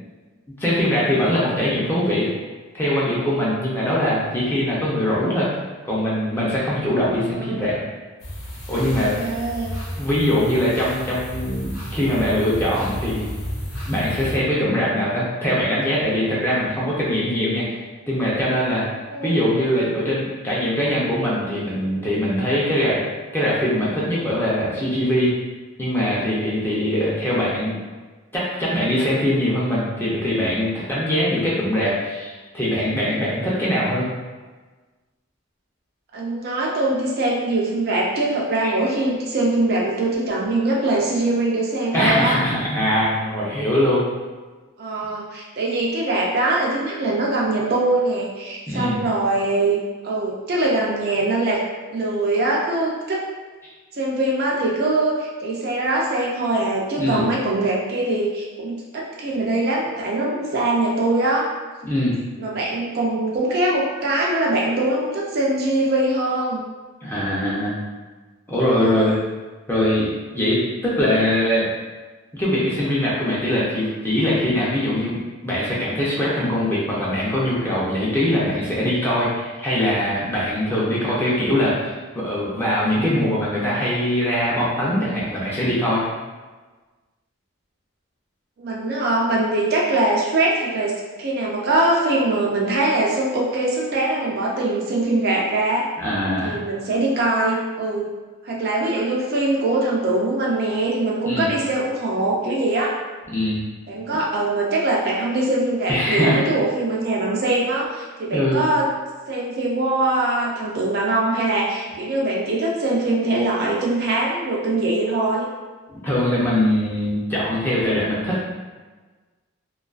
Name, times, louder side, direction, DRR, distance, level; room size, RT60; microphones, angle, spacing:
voice 1, 0.6-2.3 2.7-5.5 5.8-7.8 8.7-9.3 10.0-13.2 13.9-17.8 18.1-18.8 19.2-23.0 23.3-25.3 25.8-27.7 28.3-34.1 41.9-44.1 48.7-49.0 57.0-57.2 61.8-62.2 67.0-67.7 68.5-69.2 69.7-71.7 72.3-86.0 96.0-96.6 101.2-101.5 103.3-103.6 105.9-106.4 108.3-108.6 115.9-118.5, left 1 dB, 10° left, -7 dB, 0.5 m, -22 dB
voice 2, 7.3-7.7 9.2-9.7 19.1-19.4 36.1-42.4 44.8-51.6 51.9-53.2 53.9-61.5 62.4-66.6 68.7-69.2 88.6-90.9 91.2-95.9 96.4-98.1 98.4-102.9 103.9-108.9 109.3-115.5, right 2 dB, 45° right, -3 dB, 0.4 m, -22 dB
sound 1, 8.2-14.4, equal, 65° left, 0.6 m, -32 dB
2.3 x 2.3 x 2.3 m, 1.3 s
head